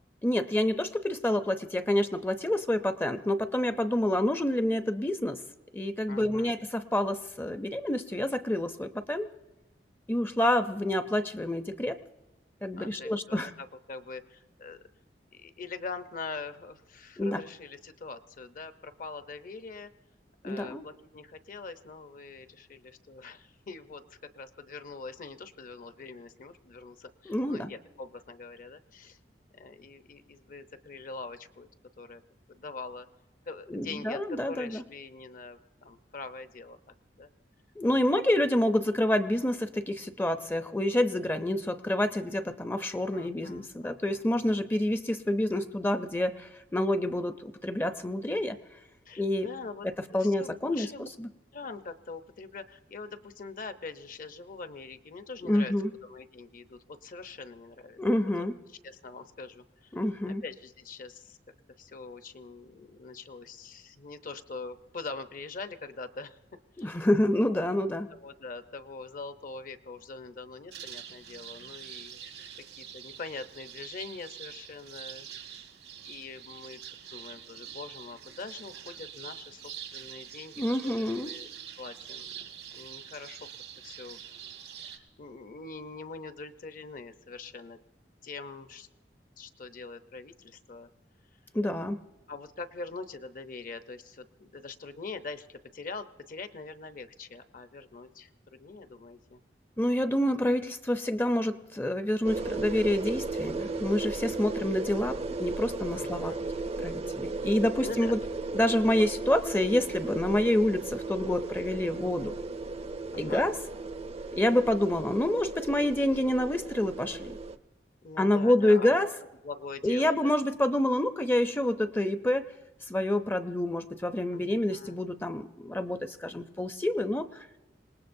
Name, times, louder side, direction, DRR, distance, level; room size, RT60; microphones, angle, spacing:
voice 1, 0.2-5.4 5.7-9.3 10.1-12.0 12.6-13.5 17.2-17.4 20.4-20.8 27.3-27.7 33.7-34.8 37.8-48.6 49.2-49.5 49.8-51.3 55.4-55.9 58.0-58.6 59.9-60.4 66.8-68.1 80.6-81.3 91.5-92.0 99.8-106.3 106.8-108.2 108.5-112.4 113.1-113.5 114.3-117.4 118.2-119.1 119.8-122.5 122.9-127.5, left 1 dB, 10° left, 9 dB, 0.5 m, -28 dB
voice 2, 6.1-6.6 12.8-14.8 15.3-19.9 20.4-29.2 29.5-31.7 32.0-32.2 32.5-33.1 33.5-36.8 37.2-37.3 43.1-44.7 49.1-51.1 51.5-55.7 56.0-58.0 58.4-58.5 58.8-59.9 60.3-61.4 61.8-66.4 66.8-67.0 67.7-67.9 68.1-75.3 76.0-76.8 77.1-81.5 81.8-82.3 82.7-83.4 83.8-84.2 84.8-87.8 88.2-88.9 89.4-90.9 92.3-99.4 105.9-106.4 107.8-108.1 113.1-113.5 118.0-119.0 119.4-120.4 124.3-125.1, left 4 dB, 50° left, 10 dB, 0.8 m, -43 dB
sound 1, 70.7-85.0, right 9 dB, 90° right, 1.7 m, -45 dB
sound 2, 102.2-117.6, right 3 dB, 35° right, 0.5 m, -36 dB
26.0 x 19.5 x 2.6 m, 1.1 s
head